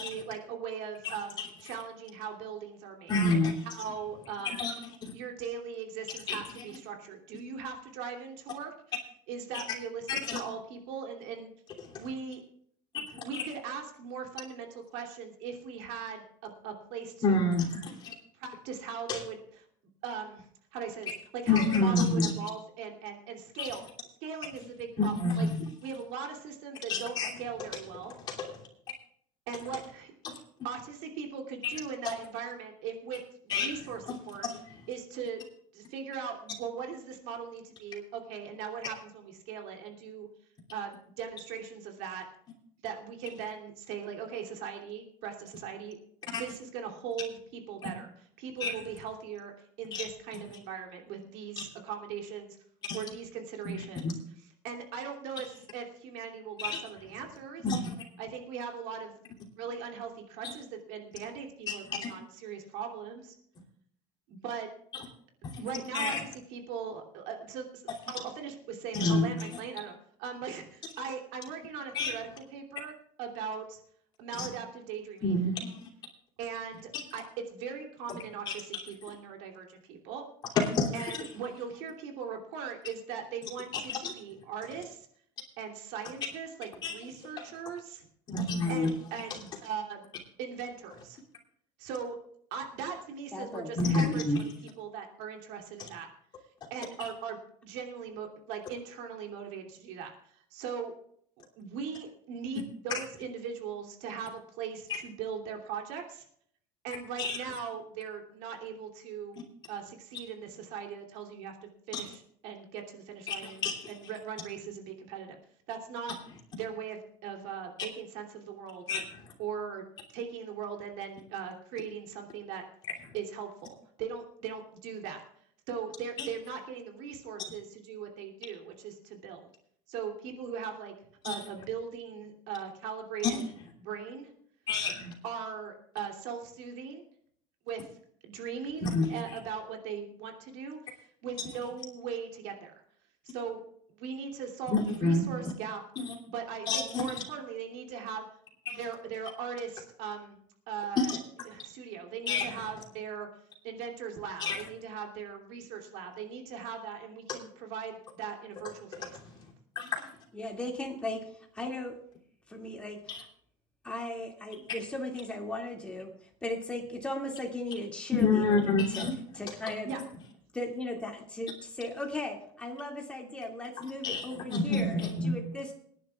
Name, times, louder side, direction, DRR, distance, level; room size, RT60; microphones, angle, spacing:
voice 1, 0.0-3.2 3.6-4.7 5.1-8.7 9.3-11.5 11.9-12.4 12.9-17.4 18.3-19.6 20.0-23.8 24.2-25.5 25.8-28.1 29.5-30.1 30.6-34.5 34.9-35.4 35.7-40.3 40.7-42.3 42.8-46.0 46.2-48.1 48.4-49.5 49.8-52.6 52.9-54.1 54.6-57.6 58.2-59.2 59.6-63.4 64.3-64.7 65.4-73.8 74.2-75.4 76.4-80.3 80.9-85.1 85.6-88.1 88.7-90.1 90.4-91.2 91.8-92.2 92.5-94.5 94.8-96.1 96.7-97.4 97.6-100.1 100.5-100.9 101.6-106.2 106.8-115.4 115.7-116.2 116.5-118.9 119.4-119.8 120.1-122.6 123.1-123.7 124.0-125.2 125.7-129.4 129.9-130.9 131.2-133.4 133.8-134.3 135.2-137.0 137.7-137.9 138.2-140.8 141.2-142.7 143.2-143.6 143.9-145.8 146.3-148.2 148.7-150.4 150.7-151.2 151.4-153.3 153.6-159.2 169.8-170.0, right 7 dB, 80° right, 2 dB, 3.0 m, -39 dB
voice 2, 3.1-3.6 4.4-4.7 6.3-6.4 9.5-9.6 10.1-10.4 12.9-13.0 13.3-13.4 17.2-18.1 19.1-19.2 21.5-22.3 23.6-23.7 25.0-25.6 26.9-27.3 28.3-28.4 30.2-30.3 31.6-31.7 33.5-33.7 34.5-34.6 46.3-46.4 48.6-48.7 49.9-50.0 52.9-53.0 53.6-54.1 56.6-56.8 57.6-57.9 61.7-61.8 62.0-62.1 65.5-65.6 65.9-66.2 68.9-69.3 71.9-72.1 74.4-74.5 75.2-75.8 78.5-78.6 80.6-81.2 83.9-84.1 86.8-86.9 88.3-88.9 93.8-94.4 107.2-107.4 111.9-112.0 113.3-113.8 118.9-119.0 126.2-126.3 131.2-131.3 134.7-135.1 138.8-139.1 144.7-145.3 146.0-146.1 146.7-147.0 151.0-151.2 152.3-152.5 154.4-154.6 159.7-160.1 163.1-163.2 168.1-169.1 174.0-175.4, left 3 dB, 35° left, 0 dB, 2.9 m, -28 dB
voice 3, 93.3-93.7 160.3-161.9 162.5-163.3 163.8-169.1 169.3-169.9 170.5-175.7, left 1 dB, 10° left, 0 dB, 2.3 m, -37 dB
26.5 x 10.5 x 2.4 m, 0.64 s
cardioid pair, 150°, 13 cm